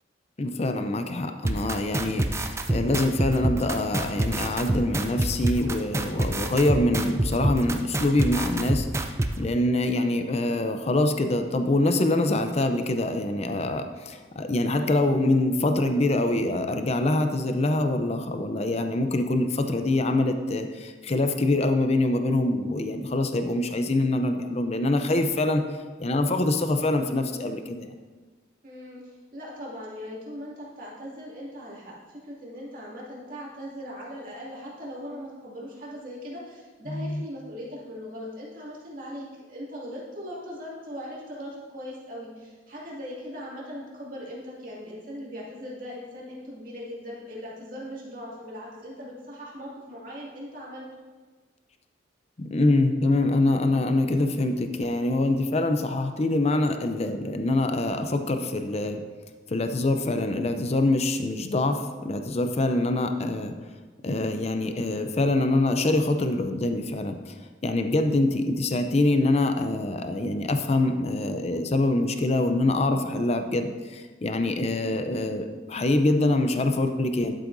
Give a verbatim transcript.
إمم، فعلًا معاكِ حق، أنا يعني آآ لازم فعلًا أبدأ يعني أعدّل من نَفْسي و و وأغيّر من بصراحة من أسلوبي مع الناس، لإن يعني آآ خلاص كده طَب والناس اللي أنا زعّلتها قبل كده يعني آآ يعني حتى لو من فترة كبيرة أوي أرجع لها أعتذر لها والّا خ والّا يعني ممكن يكون الفترة دي عملت آه، خلاف كبير أوي ما بيني وما بينهم ويعني خلاص هيبقوا مش عايزين إن أنا أرجع لهم، لإن أنا خايف فعلًا يعني أنا فاقد الثقة فعلًا في نَفْسي قبل كده يعني. إمم، لأ طبعًا، يعني طول ما أنت بتعتذر أنت على حق، فكرة إن أنت عامةً تعتذر على الأقل حتى لو هُم ما تقبّلوش حاجة زي كده، ده هيحمي مسؤوليتك من الغلط، أنت عملت اللي عليك، أنت غلطت واعتذرت وعرفت غلطك كويس أوي، حاجة زي كده عامةً هتكبّر قيمتك، يعني الإنسان اللي بيعتذر ده إنسان قيمته كبيرة جدًا، الاعتذار مش ضعف بالعكس أنت بتصحّح موقف معيّن أنت عملته. إمم، تمام، أنا أنا أنا كده فهمتِك، يعني هو أنتِ فعلًا صححتِ لي معنى ال ال إن أنا آآ أفكّر في ال في الاعتذار فعلًا، الاعتذار مش مش ضعف، الاعتذار فعلًا إن أنا آآ آآ يعني آآ فعلًا إن أنا أشاري خاطر اللي قدّامي فعلًا، يعني بجد أنتِ أنتِ ساعدتيني إن أنا آآ يعني أفهم آآ سبب المشكلة وإن أنا أعرف أحلّها بجد، يعني آآ آآ حقيقي بجد أنا مش عارف أقول لِك إيه.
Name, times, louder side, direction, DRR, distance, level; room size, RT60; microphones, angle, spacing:
voice 1, 0.4-25.6 26.0-27.9 36.9-37.2 52.4-59.0 59.5-63.6 64.0-67.3 67.6-77.3, left 2 dB, 35° left, 7 dB, 0.5 m, -25 dB
sound 1, 1.4-9.3, right 1 dB, 15° right, 0.4 m, -26 dB
voice 2, 28.6-29.0 29.3-50.9, equal, 45° right, -5 dB, 2.3 m, -39 dB
11.5 x 7.5 x 2.6 m, 1.4 s
head